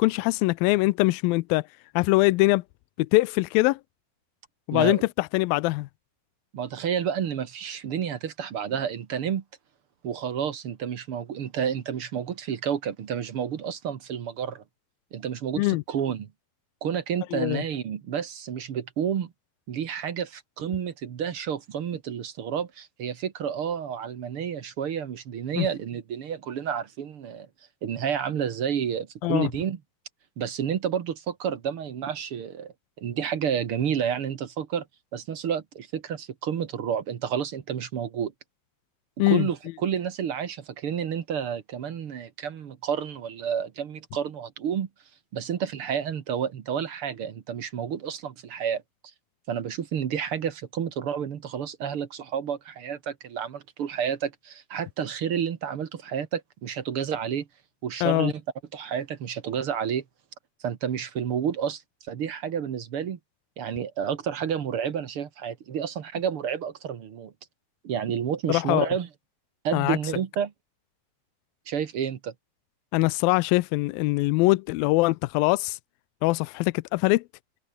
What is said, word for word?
تكونش حاسس انك نايم، انت مش م... انت عارف لو ايه الدنيا بتقفل كده وبعدين ما تفتح تاني بعدها. ما تخيل بقى ان مفيش دنيا هتفتح بعدها، انت نمت وخلاص، انت مش موجود، انت انت مش موجود في الكوكب، انت مش موجود اصلا في المجرة، انت مش موجود في امم الكون. كونك انت ايوه ايوه نايم بس مش بتقوم، دي حاجة في قمة الدهشة وفي قمة الاستغراب. هي فكرة اه علمانية شوية مش دينية، لأن الدينية كلنا عارفين آه، النهاية عاملة ازاي في كل اه دين. بس ان انت برضو تفكر ده ما يمنعش آه، ان دي حاجة جميلة، يعني انت تفكر، بس في نفس الوقت الفكرة في قمة الرعب، انت خلاص انت مش موجود. امم وكله كل الناس اللي عايشة فاكرين ان انت كمان كام قرن ولا كام مئة قرن وهتقوم، بس انت في الحقيقة انت و... انت ولا حاجة، انت مش موجود اصلا في الحياة. فانا بشوف ان دي حاجة في قمة الرعب، ان انت خلاص اهلك صحابك حياتك اللي عملته طول حياتك، حتى الخير اللي انت عملته في حياتك مش هتجازى عليه، والشر اللي اه انت عملته في حياتك مش هتجازى عليه. فانت مش في الموجود اصلا. فدي حاجة بالنسبة لي يعني اكتر حاجة مرعبة انا شايفها في حياتي، دي اصلا حاجة مرعبة اكتر من الموت. يعني الموت مش صراحة مرعب انا قد ان عكسك. انت شايف ايه انت. انا الصراحة شايف ان ان الموت اللي هو انت خلاص اللي هو صفحتك اتقفلت،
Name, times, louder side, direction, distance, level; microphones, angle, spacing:
voice 1, 0.0-1.6 2.0-2.6 3.0-3.8 4.7-5.9 15.6-15.8 17.3-17.6 25.6-25.7 29.2-29.5 39.2-39.5 58.0-58.3 68.5-68.9 69.7-70.0 72.9-75.8 76.2-77.2, left 22 dB, 85° left, 2.4 m, -22 dB
voice 2, 4.7-5.0 6.5-9.4 10.0-14.6 15.1-16.3 16.8-19.3 19.7-27.5 27.8-29.8 30.4-34.9 35.1-38.3 39.3-44.9 45.3-48.8 49.5-57.5 57.8-58.4 58.7-60.0 60.6-61.8 62.1-63.2 63.6-67.3 67.8-69.1 69.6-70.5 71.7-72.3, right 8 dB, 50° right, 1.8 m, -30 dB
omnidirectional pair, 4.2 m